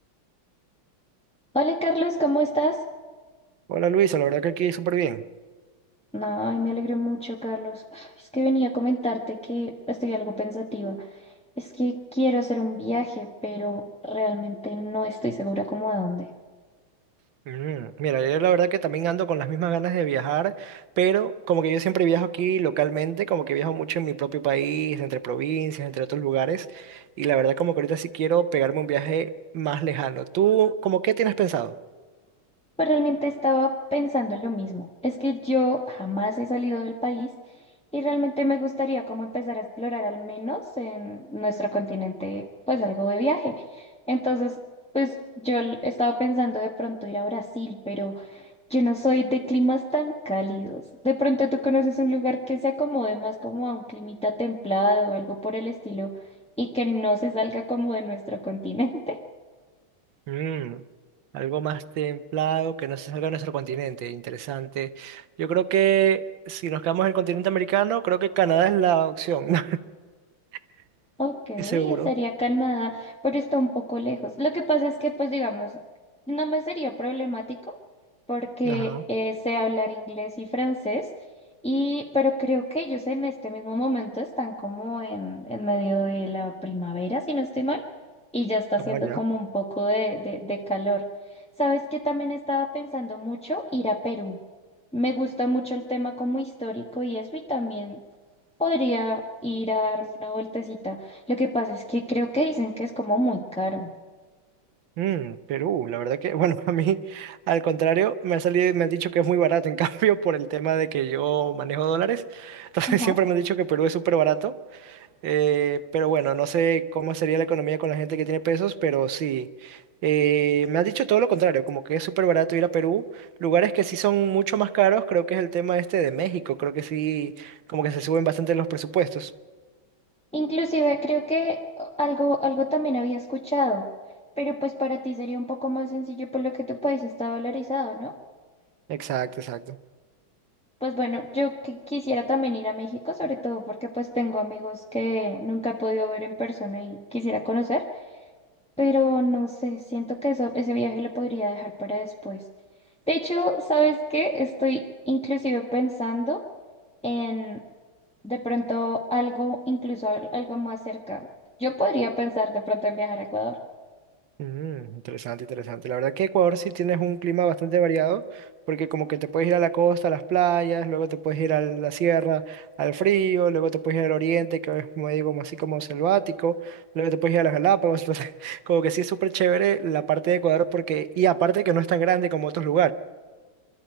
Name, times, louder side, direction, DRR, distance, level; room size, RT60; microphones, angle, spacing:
voice 1, 1.5-2.8 6.1-16.3 32.8-37.3 37.9-44.5 44.9-45.1 45.4-56.1 56.6-59.2 71.2-75.7 76.3-77.8 78.3-81.1 81.6-87.8 88.3-91.0 91.6-94.4 94.9-98.0 98.6-103.9 112.9-113.2 130.3-133.9 134.4-138.1 140.8-148.0 148.8-152.4 153.1-156.4 157.0-157.6 158.2-161.3 161.6-163.6, equal, 5° left, 0 dB, 0.9 m, -27 dB
voice 2, 3.7-5.2 17.5-31.7 60.3-60.8 61.3-69.8 71.6-72.1 78.6-79.0 88.9-89.2 105.0-129.3 138.9-139.8 164.4-182.9, right 9 dB, 70° right, 13 dB, 1.5 m, -24 dB
24.5 x 13.0 x 9.1 m, 1.4 s
omnidirectional pair, 2.3 m